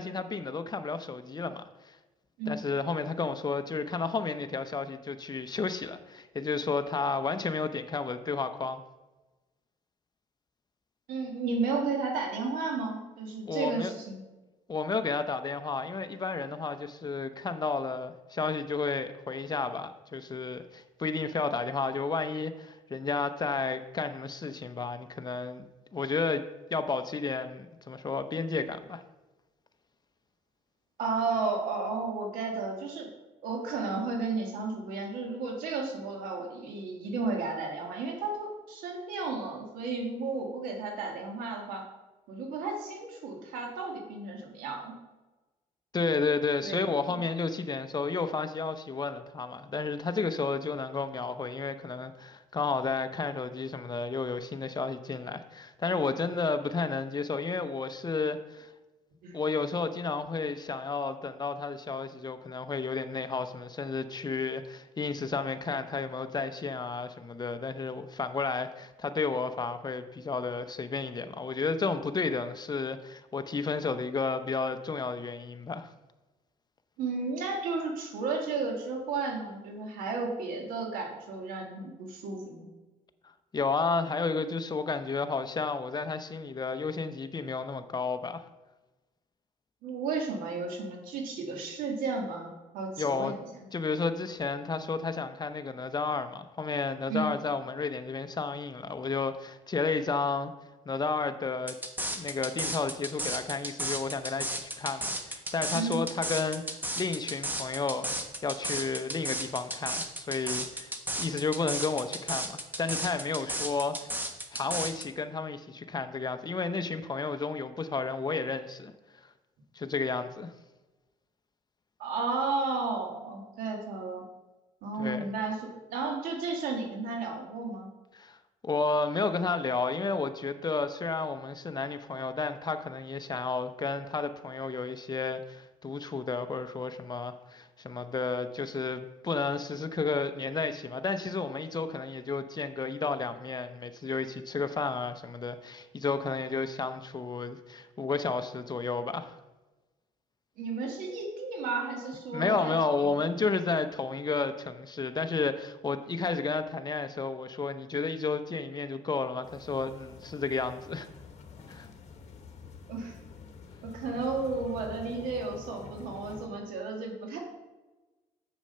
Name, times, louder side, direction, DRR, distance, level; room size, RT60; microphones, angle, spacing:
voice 1, 0.0-2.0 2.5-8.8 13.5-13.9 14.7-25.7 25.9-26.4 26.7-29.0 45.9-58.7 59.3-75.9 83.5-88.5 93.0-93.4 93.7-100.5 100.9-101.8 102.1-106.6 107.0-108.1 108.4-110.9 111.2-114.2 114.5-118.9 119.7-120.5 125.0-125.3 128.1-128.4 128.6-149.4 152.3-161.1 161.7-161.9, left 4 dB, 30° left, 10 dB, 0.8 m, -32 dB
voice 2, 11.1-14.2 31.0-33.1 33.4-41.8 42.3-44.9 46.6-47.2 59.2-59.4 77.0-82.7 89.8-93.5 97.1-97.3 105.7-106.0 122.0-124.2 124.8-127.9 150.6-153.1 162.9-163.1 163.8-167.4, right 4 dB, 85° right, 2 dB, 1.9 m, -33 dB
sound 1, 101.7-115.0, right 1 dB, 15° right, 1.3 m, -33 dB
sound 2, 159.4-166.5, left 5 dB, 55° left, 1.3 m, -48 dB
7.6 x 7.1 x 5.5 m, 1.1 s
cardioid pair, 80°, 14 cm